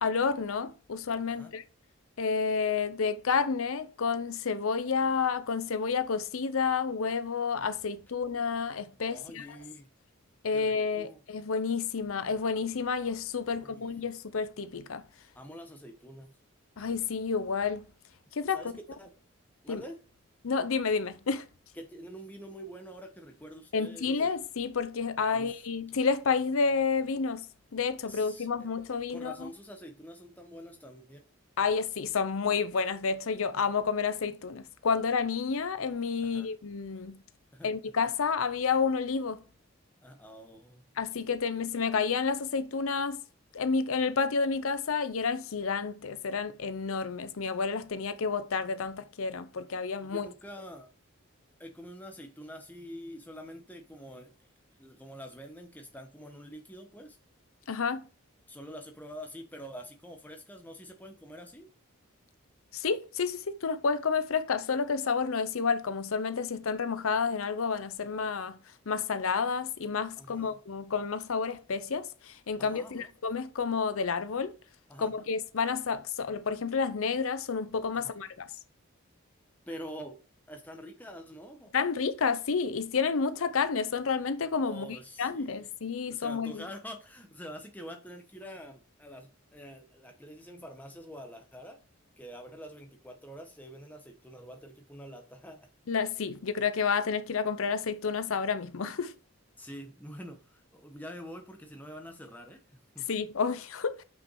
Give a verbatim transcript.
al horno, Ajá. usualmente, eh, de carne con cebolla, con cebolla cocida, huevo, aceituna, especias. Oye, qué Eh, rico. es buenísima, es buenísima y es súper común y Oye, es súper típica. amo las aceitunas. Ay, sí, igual. ¿Qué otra ¿Sabes qué? cosa? Ah, Dime. ¿mande? No, dime, dime. Que tienen un vino muy bueno ahora que recuerdo En ustedes. Chile, sí, porque Uf, hay... Chile es país de vinos. De hecho, producimos mucho con vino. razón sus aceitunas son tan buenas también. Ay, sí, son muy buenas. De hecho, yo amo comer aceitunas. Cuando era niña, en Ajá. mi, mm, en mi casa había un olivo. Ah, oh. Así que te- me- se me caían las aceitunas en mi, en el patio de mi casa y eran gigantes, eran enormes. Mi abuela las tenía que botar de tantas que eran, porque había Yo muchas. nunca he comido una aceituna así, solamente como, como las venden, que están como en un líquido, pues. Ajá. Solo las he probado así, pero así como frescas, ¿no? ¿Sí se pueden comer así? Sí, sí, sí, sí, tú las puedes comer frescas, solo que el sabor no es igual, como usualmente si están remojadas en algo van a ser más, más saladas y más Ajá. como con más sabor a especias. En cambio, Ajá. si las comes como del árbol, Ajá. como que es- van a, sa- so- por ejemplo, las negras son un poco más Ajá. amargas. Pero están ricas, ¿no? Tan ricas, sí, y tienen mucha carne, son realmente como Oh, muy sí. grandes, sí, Se son muy ricas. antojaron. Se me hace que voy a tener que ir a, a las. Eh, ¿a qué le dicen farmacias Guadalajara? Que abren las veinticuatro horas y ahí venden aceitunas. Voy a tener que ir por una lata. La, sí, yo creo que vas a tener que ir a comprar aceitunas ahora mismo. Sí, bueno. Ya me voy porque si no me van a cerrar, ¿eh? Sí, obvio.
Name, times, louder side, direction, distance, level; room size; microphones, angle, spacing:
voice 1, 0.0-1.6 2.2-9.5 10.4-15.0 16.8-17.9 18.4-18.6 19.7-19.8 20.4-21.4 23.7-27.5 27.7-29.5 31.6-37.2 37.6-39.4 41.0-43.2 43.5-50.3 57.7-58.0 62.7-68.6 68.9-74.5 75.0-78.5 81.7-86.6 95.9-99.1 103.1-104.0, left 5 dB, 75° left, 0.6 m, -30 dB
voice 2, 9.1-9.9 10.5-11.2 13.5-13.9 15.3-16.3 18.5-19.1 19.6-20.0 21.7-24.1 25.3-25.5 28.1-28.7 29.1-31.2 36.2-36.5 37.5-37.7 40.0-40.8 50.0-50.9 51.6-54.3 54.8-57.2 58.5-61.7 70.2-70.6 72.6-73.1 74.9-75.1 77.9-78.2 79.7-80.2 80.5-81.7 84.7-85.6 86.1-91.8 92.2-95.7 99.6-103.1, equal, 10° left, 1.0 m, -46 dB
5.8 x 5.1 x 4.7 m
head